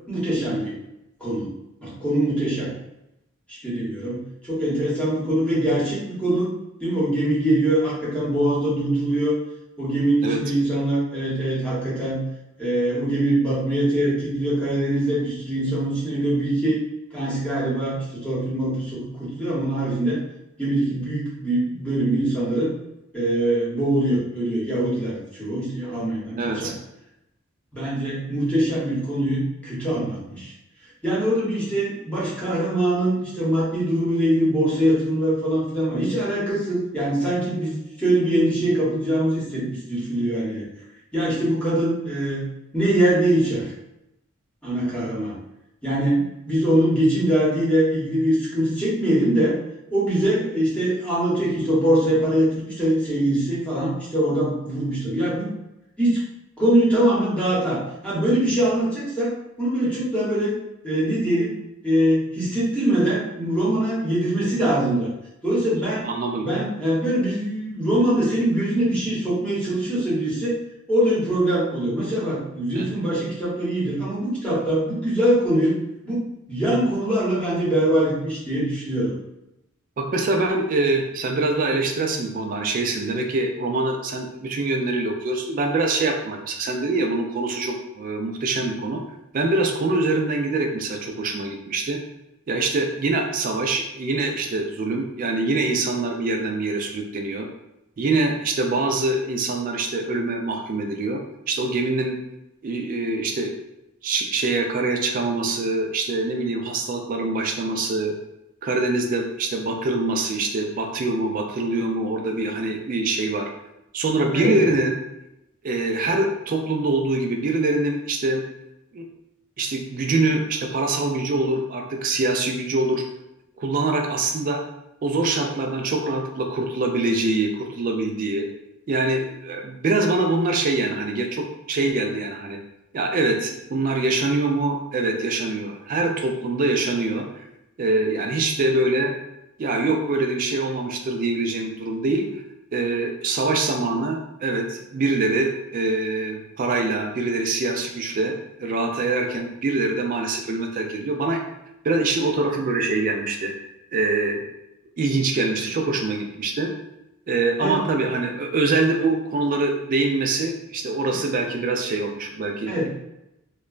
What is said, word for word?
Muhteşem bir konu. Bak konu muhteşem. İşte demiyorum. Çok enteresan bir konu ve gerçek bir konu. Değil mi? O gemi geliyor, hakikaten boğazda durduruluyor. O geminin içinde Evet. insanlar, evet evet hakikaten e, o gemi batmaya tehdit ediliyor Karadeniz'de. Bir sürü insan onun içinde ölüyor. Bir iki tanesi galiba işte torpil morpil sokup kurtuluyor ama onun haricinde gemideki büyük bir bölümü insanların e, boğuluyor, ölüyor. Yahudiler çoğu, işte Almanya'dan kaçan. Evet. Bence muhteşem bir konuyu kötü anlatmış. Yani orada bir işte baş kahramanın işte maddi durumuyla ilgili borsa yatırımları falan filan var. Hiç alakası. Yani sanki biz şöyle bir endişeye kapılacağımızı hissetmiştir Fulya yani. Ya işte bu kadın e, ne yer ne içer. Ana kahraman. Yani biz onun geçim derdiyle ilgili bir sıkıntı çekmeyelim de o bize işte anlatıyor ki işte borsaya para yatırmış da sevgilisi falan işte oradan vurmuşlar. Yani biz konuyu tamamen dağıtar. Ha, böyle bir şey anlatacaksak bunu böyle çok daha böyle e, ne diyelim e, hissettirmeden romana yedirmesi lazımdı. Dolayısıyla ben Anladım. ben e, böyle bir romanda senin gözüne bir şey sokmaya çalışıyorsa birisi orada bir problem oluyor. Mesela bak Zülfü'nün başka kitapları iyidir ama bu kitapta bu güzel konuyu bu yan konularla bence berbat etmiş diye düşünüyorum. Bak mesela ben e, sen biraz daha eleştirelsin bu konuda hani şeysin demek ki romanı sen bütün yönleriyle okuyorsun. Ben biraz şey yaptım hani mesela sen dedin ya bunun konusu çok e, muhteşem bir konu. Ben biraz konu üzerinden giderek mesela çok hoşuma gitmişti. Ya işte yine savaş, yine işte zulüm, yani yine insanlar bir yerden bir yere sürükleniyor. Yine işte bazı insanlar işte ölüme mahkum ediliyor. İşte o geminin e, e, işte ş- şeye karaya çıkamaması, işte ne bileyim hastalıkların başlaması, Karadeniz'de işte batırılması, işte batıyor mu, batırılıyor mu orada bir hani bir şey var. Sonra birilerinin e, her toplumda olduğu gibi birilerinin işte işte gücünü, işte parasal gücü olur, artık siyasi gücü olur, kullanarak aslında o zor şartlardan çok rahatlıkla kurtulabileceği, kurtulabildiği. Yani e, biraz bana bunlar şey yani hani ge- çok şey geldi yani hani ya evet bunlar yaşanıyor mu? Evet yaşanıyor. Her toplumda yaşanıyor. Ee, yani hiç de böyle ya yok böyle de bir şey olmamıştır diyebileceğim bir durum değil. Ee, savaş zamanı evet birileri e, parayla, birileri siyasi güçle rahata ererken birileri de maalesef ölüme terk ediliyor. Bana biraz işin o tarafı böyle şey gelmişti. Ee, ilginç gelmişti, çok hoşuma gitmişti. Ee, ama Evet. tabii hani ö- özellikle bu konuları değinmesi işte orası belki biraz şey olmuş belki Evet.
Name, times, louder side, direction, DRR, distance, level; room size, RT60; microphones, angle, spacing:
voice 1, 0.1-0.8 1.2-1.5 1.8-2.7 3.5-6.5 6.8-9.4 9.8-12.2 12.6-16.8 17.1-20.2 20.6-22.7 23.1-26.7 27.7-30.5 31.0-40.7 41.1-42.4 42.7-43.7 44.6-45.3 45.8-49.6 49.9-55.5 56.0-56.2 56.6-59.3 59.6-60.6 60.8-61.5 61.8-65.1 65.4-66.1 66.4-70.6 70.9-75.8 76.0-76.2 76.5-79.1 114.3-114.7 157.6-157.8 162.7-162.9, right 1 dB, 5° left, -7 dB, 0.9 m, -23 dB
voice 2, 26.4-26.7 66.0-66.5 72.8-72.9 80.0-89.0 89.3-92.0 92.5-97.5 98.0-102.2 102.6-103.5 104.0-108.1 108.6-113.5 113.9-114.9 115.6-118.4 118.9-119.1 119.6-123.0 123.6-124.6 125.0-128.5 128.9-132.6 132.9-137.5 137.8-139.1 139.6-142.3 142.7-151.4 151.8-153.5 153.9-154.4 155.0-156.7 157.3-162.9, right 2 dB, 40° right, 3 dB, 0.3 m, -24 dB
3.0 x 2.1 x 2.4 m, 0.88 s
head